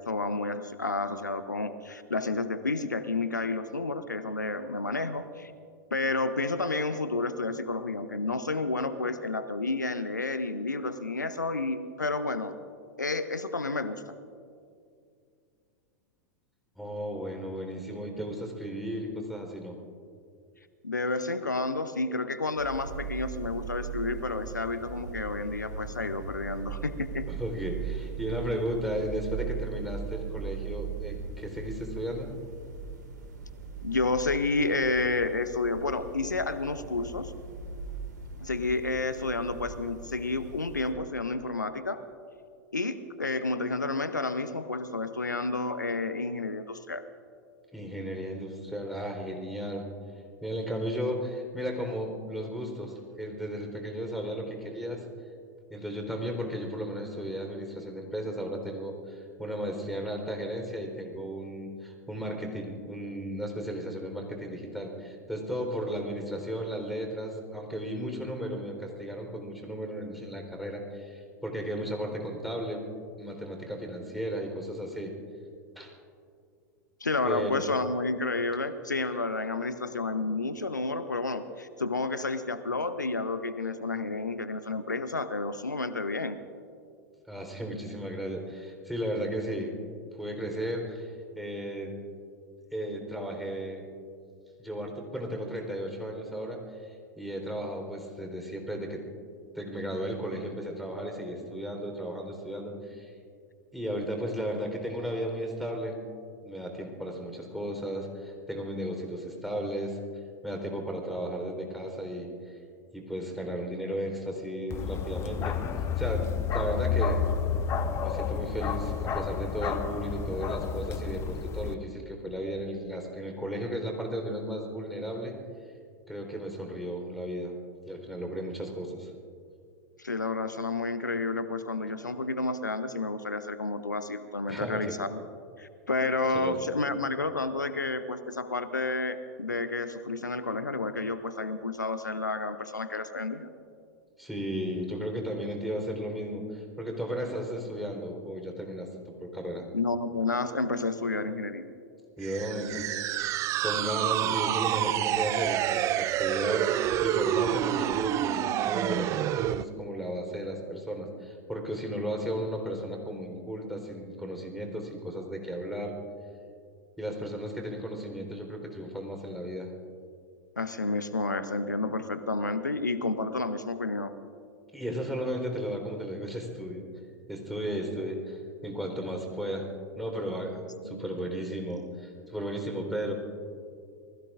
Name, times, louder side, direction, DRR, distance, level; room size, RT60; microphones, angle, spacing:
voice 1, 0.1-5.5 5.9-12.6 13.0-14.0 20.8-27.3 33.8-37.3 38.4-42.0 42.7-47.0 77.0-86.4 130.0-135.2 135.6-143.5 149.7-151.6 170.6-174.1 180.8-181.1, left 3 dB, 90° left, 12 dB, 0.7 m, -30 dB
voice 2, 16.8-19.8 27.3-32.3 47.7-49.9 50.4-55.0 55.7-72.8 73.2-75.1 75.8-75.9 77.2-77.6 87.3-89.8 90.2-91.9 92.7-93.8 94.6-96.6 97.2-99.0 99.6-103.1 103.7-106.0 106.4-110.0 110.4-112.3 112.9-115.6 116.0-117.3 118.0-125.3 126.1-127.5 127.9-129.1 134.5-134.9 136.3-136.5 144.2-148.9 149.2-149.6 152.2-165.9 167.0-169.7 174.7-176.8 177.3-179.7 180.0-183.1, equal, ahead, 0 dB, 3.8 m, -35 dB
sound 1, 22.6-40.9, right 6 dB, 75° right, 2.1 m, -39 dB
Bark, 114.7-121.7, left 6 dB, 30° left, 1.0 m, -30 dB
sound 2, 152.2-159.7, right 13 dB, 30° right, 0.4 m, -28 dB
28.0 x 20.0 x 2.5 m, 2.3 s
figure-of-eight pair, 95°, 10 cm